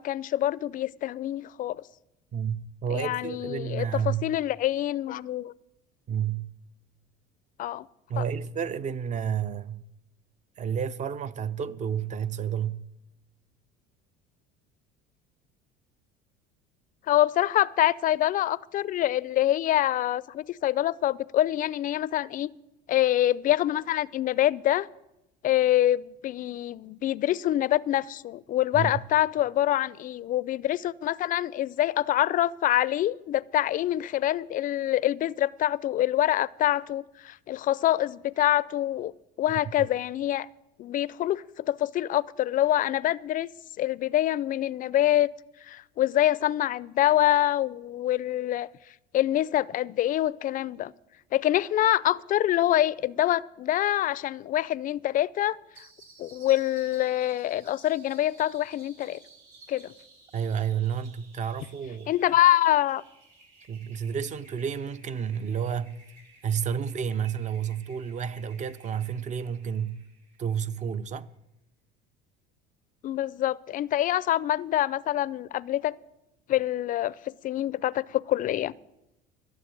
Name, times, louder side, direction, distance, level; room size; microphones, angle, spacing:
voice 1, 0.0-1.8 2.9-5.5 7.6-7.9 8.2-8.3 17.1-22.5 22.9-24.9 25.4-39.1 39.4-40.5 40.8-43.5 43.8-45.3 45.7-48.7 49.1-50.9 51.3-55.6 56.2-59.2 59.7-59.9 62.1-63.0 73.0-76.0 76.5-78.7, left 13 dB, 40° left, 0.4 m, -25 dB
voice 2, 2.3-4.3 6.1-6.5 8.1-9.8 10.6-12.8 28.7-28.9 60.3-62.1 63.7-66.0 66.4-70.0 70.4-71.3, right 8 dB, 35° right, 0.6 m, -30 dB
sound 1, 55.7-71.0, right 3 dB, 90° right, 4.8 m, -56 dB
12.5 x 7.1 x 10.0 m
supercardioid pair, 110°, 21 cm